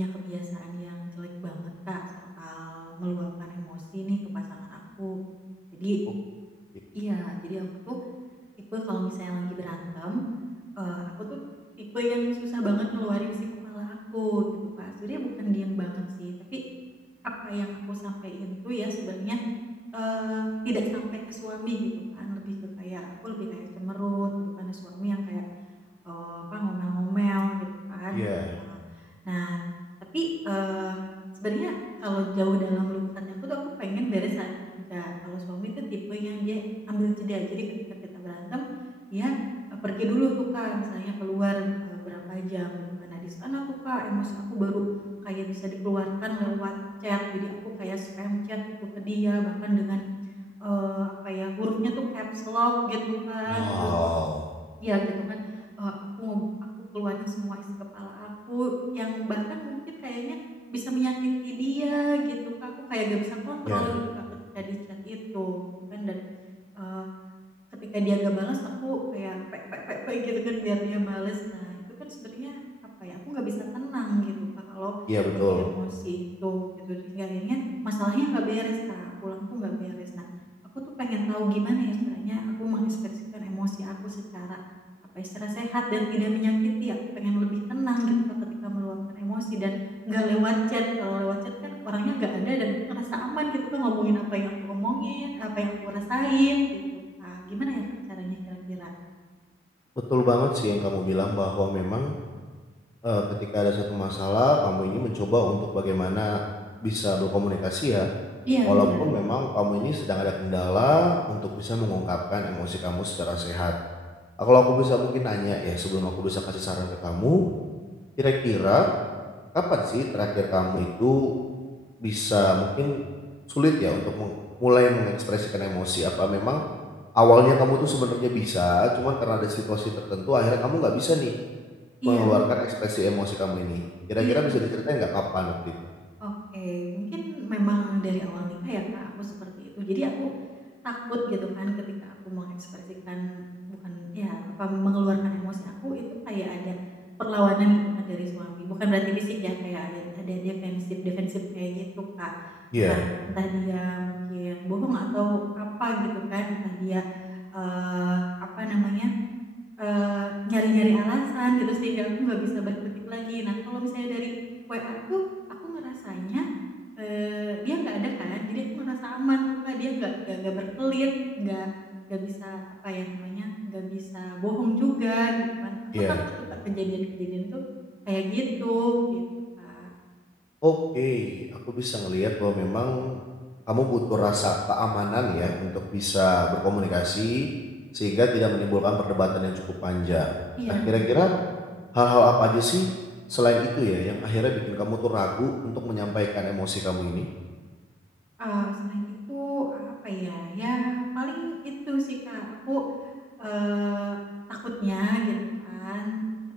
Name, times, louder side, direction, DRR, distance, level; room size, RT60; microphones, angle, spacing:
voice 1, 0.0-5.2 5.7-6.0 6.9-8.0 8.7-10.2 10.8-11.0 11.9-13.3 13.6-14.5 14.8-16.6 17.4-19.4 19.9-21.9 22.1-24.3 24.6-25.4 26.0-28.8 29.2-29.6 30.1-31.0 31.4-31.7 32.0-34.5 34.9-35.7 36.1-36.6 36.9-37.6 38.1-38.6 39.1-39.3 39.8-44.8 45.2-46.7 47.0-48.6 48.9-50.0 50.6-53.9 54.8-55.4 55.8-56.4 56.9-57.6 57.9-60.4 60.7-61.1 61.4-64.0 64.5-64.8 65.0-65.6 65.9-66.2 66.8-67.1 67.9-72.6 73.0-74.9 75.3-77.6 77.8-80.2 81.0-84.6 85.1-86.5 86.8-88.1 88.6-89.7 90.0-91.4 91.6-97.8 98.1-98.9 108.5-109.1 132.0-132.3 134.2-134.6 136.2-140.3 140.8-141.7 142.1-143.4 143.7-146.7 147.2-151.8 152.2-152.3 152.9-153.0 153.4-158.3 158.6-159.1 159.8-162.8 163.1-164.3 164.7-165.2 165.6-166.5 167.0-171.1 171.4-171.7 172.1-175.8 176.1-176.2 176.5-177.6 178.1-179.2 179.6-179.9 190.6-191.4 198.4-202.8 203.4-204.2 204.5-205.3 205.6-206.2, right 1 dB, 10° right, -4 dB, 1.1 m, -29 dB
voice 2, 28.1-28.6 53.5-54.5 63.7-63.9 75.1-75.7 100.1-102.1 103.0-103.2 103.5-106.4 106.8-108.1 108.7-113.7 114.4-117.4 118.2-118.9 119.5-121.3 122.0-123.0 123.6-124.3 124.6-126.6 127.1-131.3 132.1-135.5 152.7-153.0 175.9-176.2 180.6-183.2 183.7-187.5 187.9-189.5 189.8-190.4 190.7-191.3 191.9-192.9 193.3-197.3, left 2 dB, 20° left, -1 dB, 0.3 m, -24 dB
7.7 x 7.6 x 2.3 m, 1.4 s
head